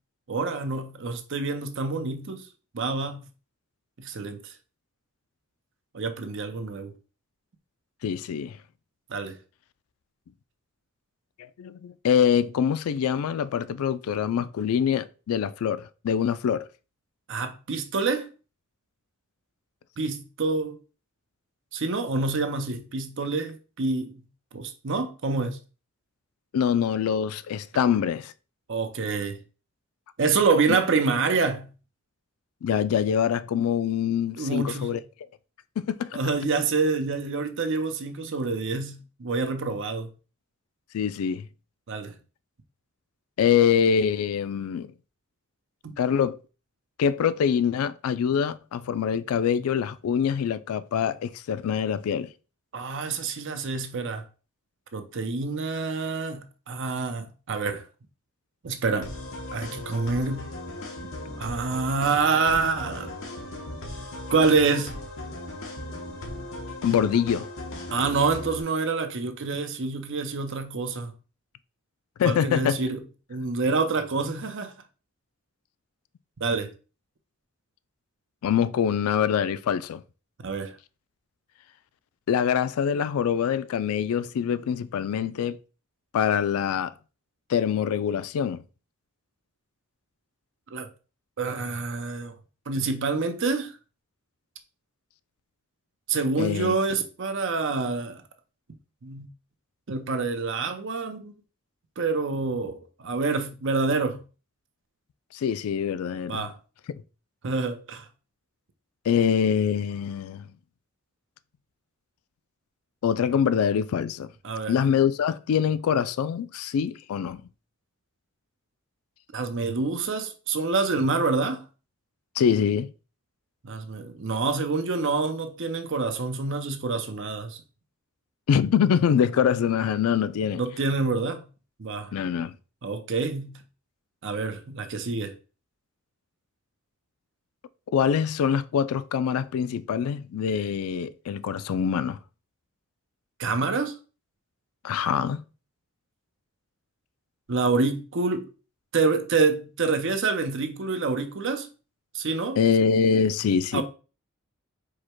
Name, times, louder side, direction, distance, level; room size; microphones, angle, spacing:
voice 1, 0.3-2.5 2.7-3.2 4.0-4.5 5.9-6.9 9.1-9.4 17.3-18.3 20.0-20.8 21.7-24.1 24.5-25.6 28.7-29.4 30.2-31.7 34.4-35.0 36.1-40.1 41.9-42.1 45.8-46.0 52.7-54.2 54.9-57.8 58.6-59.1 59.5-60.5 61.4-63.1 64.3-64.9 67.9-71.1 72.2-73.0 73.3-74.7 76.4-76.7 80.4-80.7 90.7-90.9 91.4-92.3 92.7-93.7 96.1-98.2 99.0-99.3 99.9-101.3 102.0-104.2 106.3-106.6 107.4-108.1 114.4-114.7 119.3-121.6 123.6-127.6 130.5-131.4 131.8-132.1 132.8-133.6 134.2-135.3 143.4-143.9 147.5-148.5 148.9-151.7 152.1-152.6 153.7-153.8, right 4 dB, 60° right, 0.6 m, -27 dB
voice 2, 8.0-8.6 11.4-16.7 26.5-28.3 32.6-35.0 35.8-36.2 40.9-41.5 43.4-44.9 46.0-46.4 47.0-52.3 66.8-67.5 72.2-72.8 78.4-80.0 82.3-85.6 86.1-86.9 87.5-88.6 96.4-96.7 105.3-106.5 109.1-110.5 113.0-114.3 114.7-117.4 122.4-122.9 128.5-130.6 132.1-132.5 137.9-142.2 144.8-145.4 152.6-153.8, left 7 dB, 85° left, 0.3 m, -24 dB
sound 1, 59.0-68.6, left 1 dB, 65° left, 0.9 m, -37 dB
4.8 x 2.1 x 4.4 m
head